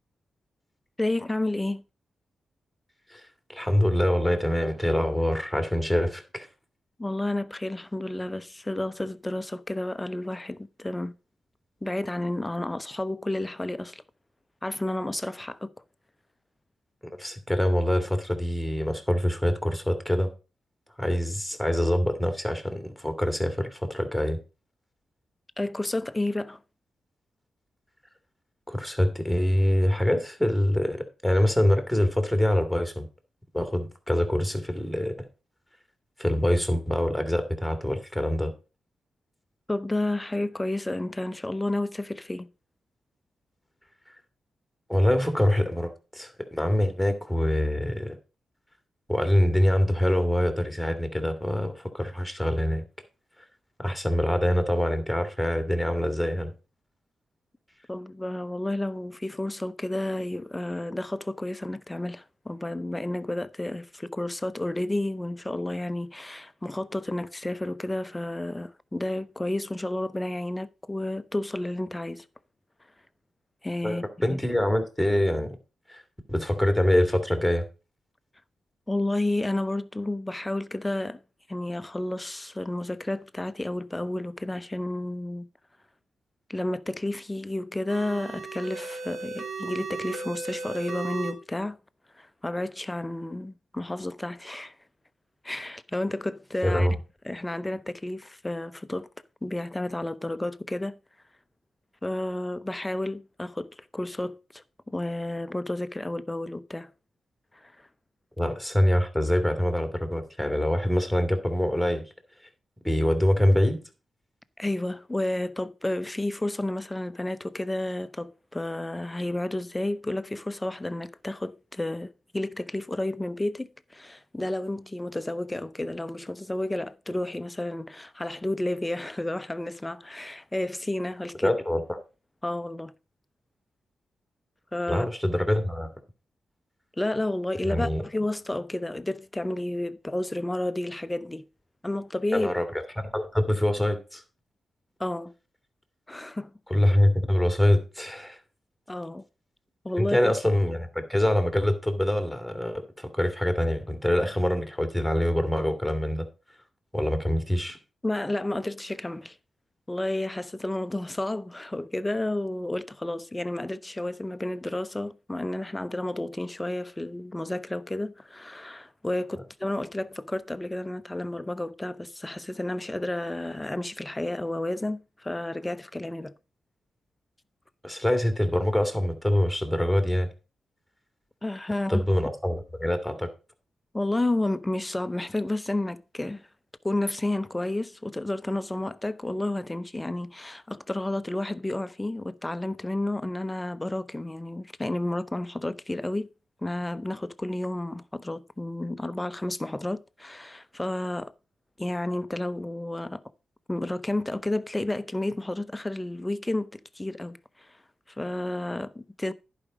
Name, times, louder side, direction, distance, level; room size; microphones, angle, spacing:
voice 1, 1.0-1.8 7.0-11.1 11.8-14.0 14.6-15.7 25.6-26.6 39.7-42.5 57.9-72.2 73.6-74.4 78.9-81.2 81.5-85.5 86.5-91.8 92.2-94.7 95.4-96.9 97.2-99.1 99.4-101.0 102.0-106.9 107.5-107.9 114.6-131.5 132.4-132.9 134.7-135.1 137.0-141.4 141.8-142.5 145.0-145.3 146.1-146.5 148.9-149.2 149.8-150.3 158.0-159.4 159.9-176.3 181.4-182.0 183.9-186.5 186.8-196.3 196.6-201.3 201.8-203.2 203.7-207.7 208.2-209.3, left 1 dB, 15° left, 0.6 m, -31 dB
voice 2, 3.5-6.5 17.2-20.3 21.0-24.4 28.7-33.1 33.5-35.1 36.2-38.5 44.9-48.2 49.1-52.8 53.8-56.5 73.8-75.6 75.9-76.0 76.3-77.6 96.6-96.9 108.4-112.0 112.8-113.8 131.4-132.0 134.9-135.9 137.6-138.0 142.3-144.2 146.7-148.4 150.0-156.3 156.9-157.8 177.8-180.3 181.9-183.3, left 1 dB, ahead, 2.1 m, -25 dB
sound 1, 87.9-91.3, right 4 dB, 65° right, 1.8 m, -36 dB
11.0 x 5.0 x 5.1 m
cardioid pair, 65°, 0 cm